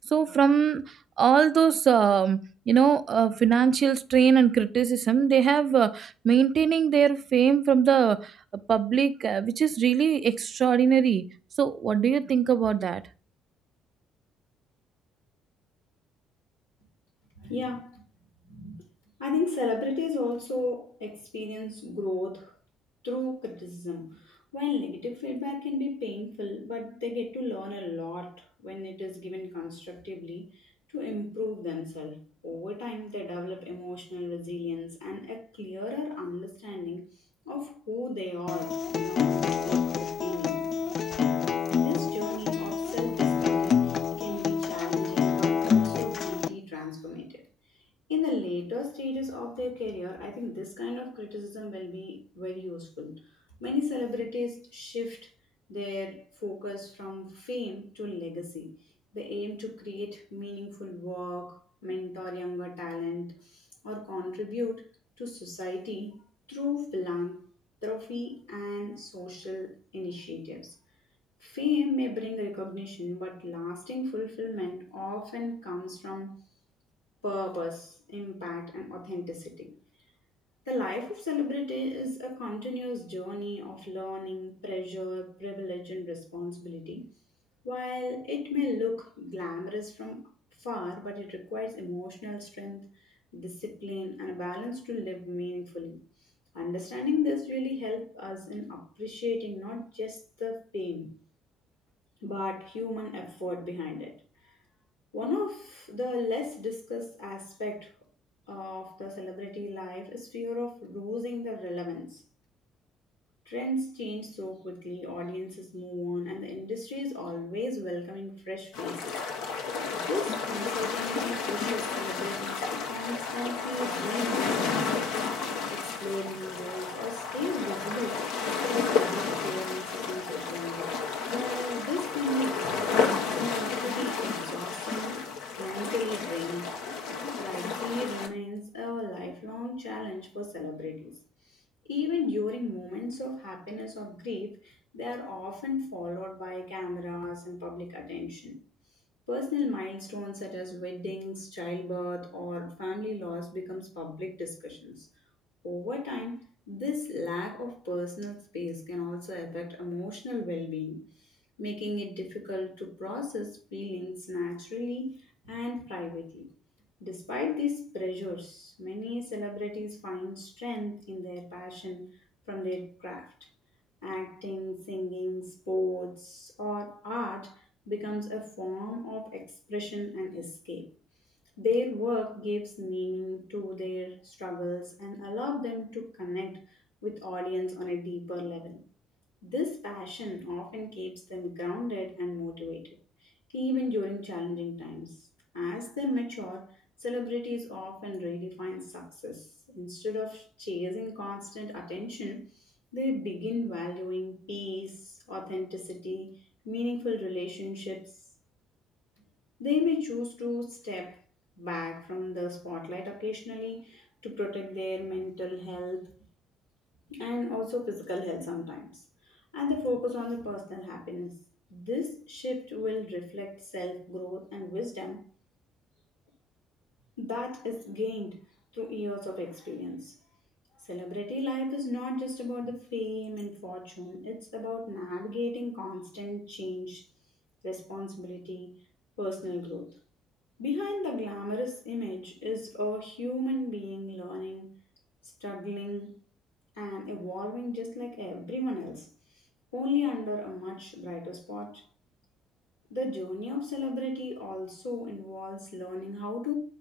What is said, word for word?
So from all those um, you know uh, financial strain and criticism, they have uh, maintaining their fame from the uh, public, uh, which is really extraordinary. So what do you think about that? Yeah, I think celebrities also experience growth through criticism. While negative feedback can be painful, but they get to learn a lot when it is given constructively to improve themselves. Over time, they develop emotional resilience and a clearer understanding of who they are, you know, without the feeling. This journey of self discovery can be challenging but also deeply transformative. In the later stages of their career, I think this kind of criticism will be very useful. Many celebrities shift their focus from fame to legacy. They aim to create meaningful work, mentor younger talent, or contribute to society through philanthropy and social initiatives. Fame may bring recognition, but lasting fulfillment often comes from purpose, impact, and authenticity. The life of celebrity is a continuous journey of learning, pressure, privilege, and responsibility. While it may look glamorous from far, but it requires emotional strength, discipline, and a balance to live meaningfully. Understanding this really helps us in appreciating not just the fame, but human effort behind it. One of the less discussed aspect of the celebrity life is fear of losing the relevance. Trends change so quickly, audiences move on, and the industry is always welcoming fresh faces. This uncertainty pushes celebrities to constantly reinvent themselves, explore new roles, or stay visible through public appearances and social media. While this can be incredibly exhausting, mentally draining, privacy remains a lifelong challenge for celebrities. Even during moments of happiness or grief, they are often followed by cameras and public attention. Personal milestones such as weddings, childbirth, or family loss becomes public discussions. Over time, this lack of personal space can also affect emotional well-being, making it difficult to process feelings naturally and privately. Despite these pressures, many celebrities find strength in their passion from their craft. Acting, singing, sports, or art becomes a form of expression and escape. Their work gives meaning to their struggles and allow them to connect with audience on a deeper level. This passion often keeps them grounded and motivated, even during challenging times. As they mature, celebrities often redefine success. Instead of chasing constant attention, they begin valuing peace, authenticity, meaningful relationships. They may choose to step back from the spotlight occasionally to protect their mental health and also physical health sometimes, and they focus on the personal happiness. This shift will reflect self growth and wisdom that is gained through years of experience. Celebrity life is not just about the fame and fortune, it's about navigating constant change, responsibility, personal growth. Behind the glamorous image is a human being learning, struggling, and evolving just like everyone else, only under a much brighter spot. The journey of celebrity also involves learning how to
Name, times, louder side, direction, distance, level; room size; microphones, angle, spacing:
voice 1, 0.1-0.8 1.2-8.3 8.7-11.2 11.6-13.0, right 7 dB, 45° right, 0.6 m, -22 dB
voice 2, 17.4-18.0 18.4-18.8 19.2-22.5 23.0-37.0 37.4-40.7 41.8-47.4 48.1-53.2 53.6-55.3 55.7-58.7 59.1-64.8 65.2-66.2 66.5-67.4 67.8-70.7 71.4-76.4 77.2-79.7 80.6-87.1 87.6-90.2 90.6-92.9 93.3-96.0 96.5-101.1 102.2-104.1 105.1-107.9 108.5-112.2 113.4-119.2 119.9-128.3 128.6-131.0 131.3-135.2 135.6-137.1 137.4-141.1 141.8-148.6 149.3-155.1 155.6-156.4 156.7-161.0 161.6-166.5 167.0-172.0 172.5-173.3 174.0-180.8 181.6-186.6 187.0-188.8 189.4-192.8 193.2-195.2 195.5-199.5 199.7-206.3 206.6-208.2 209.6-211.2 211.6-216.1 217.1-219.0 219.3-221.4 221.7-225.2 227.2-228.4 228.7-230.2 230.9-237.0 237.6-238.7 239.2-239.9 240.6-244.7 245.4-246.2 246.8-249.1 249.7-251.8 252.9-256.5, left 2 dB, 90° left, 3.2 m, -35 dB
Acoustic guitar, 38.5-46.5, left 7 dB, 45° left, 0.4 m, -27 dB
sound 1, 118.7-138.3, left 5 dB, 70° left, 1.0 m, -32 dB
8.3 x 4.9 x 3.5 m
figure-of-eight pair, 45°, 0 cm